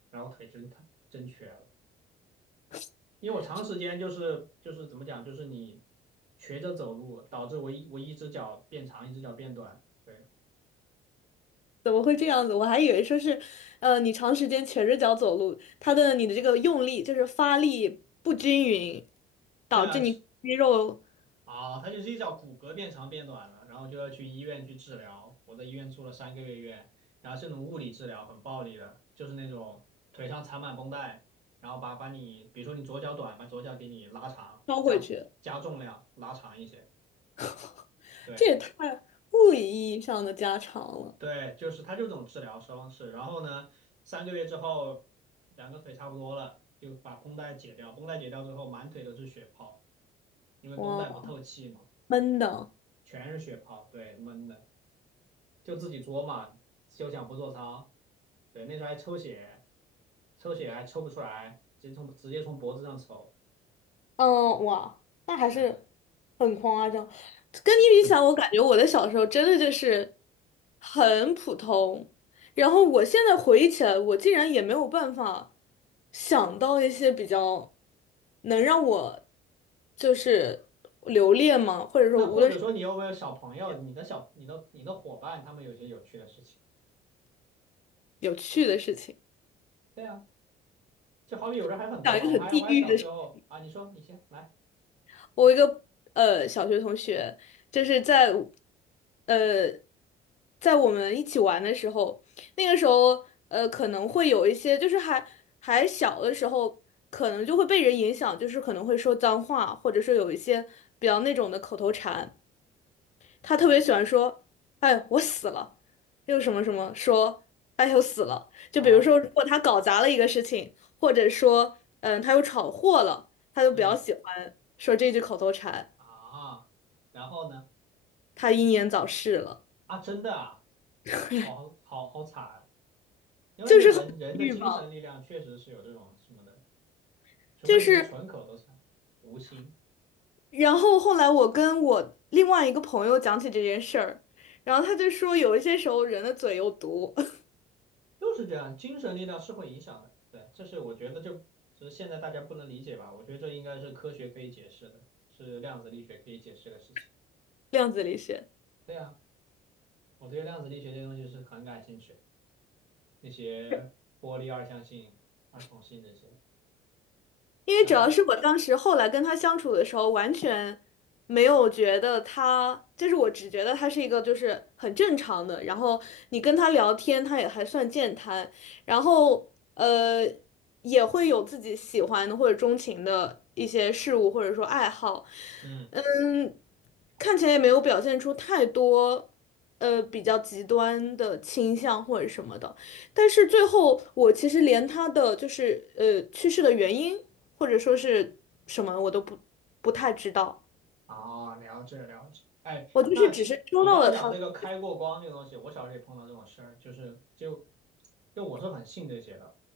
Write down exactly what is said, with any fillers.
然后他也真他真缺了。因为我长时间就是就是怎么讲，就是你瘸着走路，导致我一我一只脚变长，一只脚变短。对，怎么会这样子？我还以为说是，呃，你长时间瘸着脚走路，它的你的这个用力就是发力不均匀，对啊，导致你肌肉。啊，它就是一脚骨骼变长变短了，然后就要去医院去治疗。我在医院住了三个月院，然后这种物理治疗很暴力的，就是那种腿上缠满绷带，然后把把你，比如说你左脚短，把左脚给你拉长，加抄回去。加重量拉长一些。这对，也太物理意义上的加长了。对，就是它就这种治疗方式。然后呢，三个月之后，两个腿差不多了，就把绷带解掉。绷带解掉之后，满腿都是血泡，因为绷带不哇，透气嘛，闷的。全是血泡，对，闷的。就自己作嘛，休想不做操。对，那时候还抽血，抽血还抽不出来，直接从直接从脖子上抽。嗯，哇，那还对，是很夸张。跟你比起来，我感觉我的小时候真的就是很普通。然后我现在回忆起来，我竟然也没有办法想到一些比较能让我就是留恋嘛，或者说那无论是。或者说你有没有小朋友，你的小你的你的伙伴，他们有些有趣的事情？有趣的事情，对啊，就好比有人还很讲一个很狂，还我还小地狱的事。时候啊，你说你先来。我一个呃小学同学，就是在呃在我们一起玩的时候，那个时候呃可能会有一些，就是还还小的时候，可能就会被人影响，就是可能会说脏话，或者说有一些比较那种的口头禅。他特别喜欢说：“哎，我死了。”又什么什么说：“哎呦死了。”就比如啊，说，如果他搞砸了一个事情，或者说嗯他又闯祸了，他就比较嗯喜欢说这句口头禅。啊，然后呢？他英年早逝了。啊，真的啊，好好好惨。因为就是很人人的精神地狱嘛。力量确实是有这种什么的，除非你是就是纯口头禅，无心。然后后来我跟我另外一个朋友讲起这件事儿，然后他就说有一些时候人的嘴有毒。就是这样，精神力量是会影响的。对，这是我觉得就只是现在大家不能理解吧？我觉得这应该是科学可以解释的，是量子力学可以解释的事情。量子力学。对啊，我对量子力学这东西是很感兴趣，那些波粒二象性、二重性这些。因为主要嗯是我当时后来跟他相处的时候，完全没有觉得他，就是我只觉得他是一个就是很正常的，然后你跟他聊天，他也还算健谈，然后呃也会有自己喜欢的或者钟情的一些事物或者说爱好。嗯，嗯，看起来也没有表现出太多。呃，比较极端的倾向或者什么的，但是最后我其实连他的就是呃去世的原因或者说是什么我都不不太知道。啊，了解了解。哎，我就是那只是收你刚到了他。刚讲这个开过光这个东西，我小时候也碰到这种事儿，就是就就我是很信这些的。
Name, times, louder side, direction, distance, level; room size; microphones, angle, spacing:
voice 1, 0.1-0.8 1.1-1.6 3.2-5.8 6.4-9.8 10.1-10.2 19.7-20.2 21.5-26.8 27.2-29.8 30.1-31.2 31.6-34.6 34.8-35.0 35.4-36.8 38.3-38.4 41.2-43.8 44.1-45.0 45.5-46.5 46.8-49.7 50.6-51.8 53.1-54.6 55.6-56.6 56.9-57.8 58.5-59.6 60.4-63.3 65.5-65.7 68.0-68.1 82.1-86.5 90.0-90.2 91.3-94.5 118.8-119.0 123.7-124.0 126.0-126.6 127.1-127.6 129.9-130.6 131.4-132.6 133.6-136.6 137.6-138.8 139.2-139.7 148.2-150.1 150.3-151.4 151.8-155.0 155.4-157.0 158.9-159.1 160.2-162.1 163.2-163.9 164.2-165.1 165.5-166.3 167.8-168.1 185.6-185.9 201.1-202.4 202.6-202.9 203.1-203.5 203.8-207.6 208.4-209.5, right 3 dB, 45° right, 1.3 m, -39 dB
voice 2, 11.9-15.6 15.8-18.0 18.2-19.0 19.7-20.1 20.4-21.0 34.7-35.2 37.4-37.7 38.1-39.0 39.3-41.1 50.8-51.1 52.1-52.7 64.2-64.9 65.3-65.8 66.4-67.4 67.7-70.1 70.8-72.0 72.6-75.4 76.1-77.7 78.4-79.2 80.0-80.6 81.1-82.5 88.2-89.1 92.0-93.0 95.4-95.8 96.2-97.3 97.7-98.5 99.3-99.8 100.6-103.2 103.5-105.2 105.6-106.7 107.1-110.7 111.0-112.3 113.4-114.3 114.8-115.7 116.3-117.4 117.8-120.7 121.0-121.7 122.0-123.2 123.6-124.5 124.8-125.8 128.4-129.5 131.1-131.5 133.7-134.0 134.4-134.8 137.6-138.0 140.5-144.1 144.7-147.4 157.7-158.4 163.7-163.8 167.7-170.8 171.3-179.4 179.8-180.3 180.8-186.5 187.2-189.2 189.8-197.2 197.6-198.3 198.7-199.4 199.8-200.5 202.9-204.3, left 9 dB, 45° left, 0.4 m, -24 dB
5.6 x 2.0 x 2.6 m
cardioid pair, 110°, 17 cm